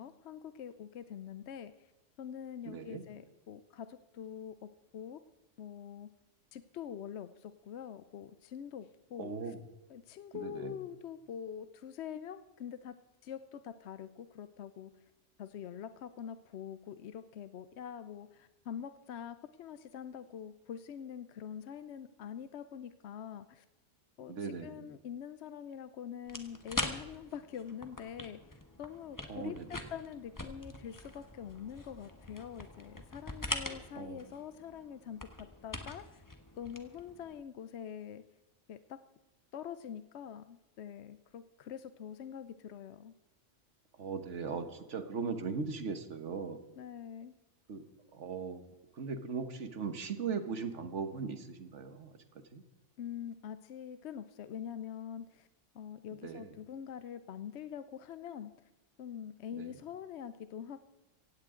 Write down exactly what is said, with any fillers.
한국에 오게 됐는데 저는 여기 네네. 이제 뭐 가족도 없고 뭐 집도 원래 없었고요. 뭐 짐도 없고 오, 네네. 친구도 뭐 두세 명? 근데 다 지역도 다 다르고 그렇다고 자주 연락하거나 보고 이렇게 뭐 야, 뭐 밥 먹자, 커피 마시자 한다고 볼 수 있는 그런 사이는 아니다 보니까 어, 네네. 지금 있는 사람이라고는 애인 한 명밖에 없는데 너무 어, 네네. 고립됐다는 느낌이 들 수밖에 없는 것 같아요. 이제 사람들 어, 사이에서 사랑을 잔뜩 받다가 너무 혼자인 곳에 이렇게 딱 떨어지니까 네, 그러, 그래서 더 생각이 들어요. 어, 네. 어, 진짜 그러면 좀 힘드시겠어요. 네. 그, 어, 근데 그럼 혹시 좀 시도해 보신 방법은 있으신가요? 아직까지? 음, 아직은 없어요. 왜냐면 어, 여기서 네. 누군가를 만들려고 하면 좀 애인이 네. 서운해하기도 하고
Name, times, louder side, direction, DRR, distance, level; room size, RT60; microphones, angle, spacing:
voice 1, 0.0-1.9 2.2-5.2 5.6-6.1 6.5-9.5 9.9-13.0 13.2-14.9 15.4-23.6 24.2-36.2 36.6-38.2 38.7-39.0 39.5-43.1 46.8-47.3 53.0-55.5 55.7-58.5 59.0-60.8, left 8 dB, 65° left, 12 dB, 0.9 m, -45 dB
voice 2, 2.7-3.0 9.2-9.6 10.4-10.7 24.3-24.7 29.3-29.6 34.0-34.2 44.0-46.6 47.7-47.8 48.1-48.6 49.0-52.1 52.5-52.6 56.2-56.5 59.6-59.7, right 5 dB, 70° right, 9 dB, 1.4 m, -38 dB
sound 1, 26.3-37.4, left 2 dB, 15° left, 1.2 m, -43 dB
16.5 x 16.5 x 3.7 m, 1.1 s
omnidirectional pair, 1.3 m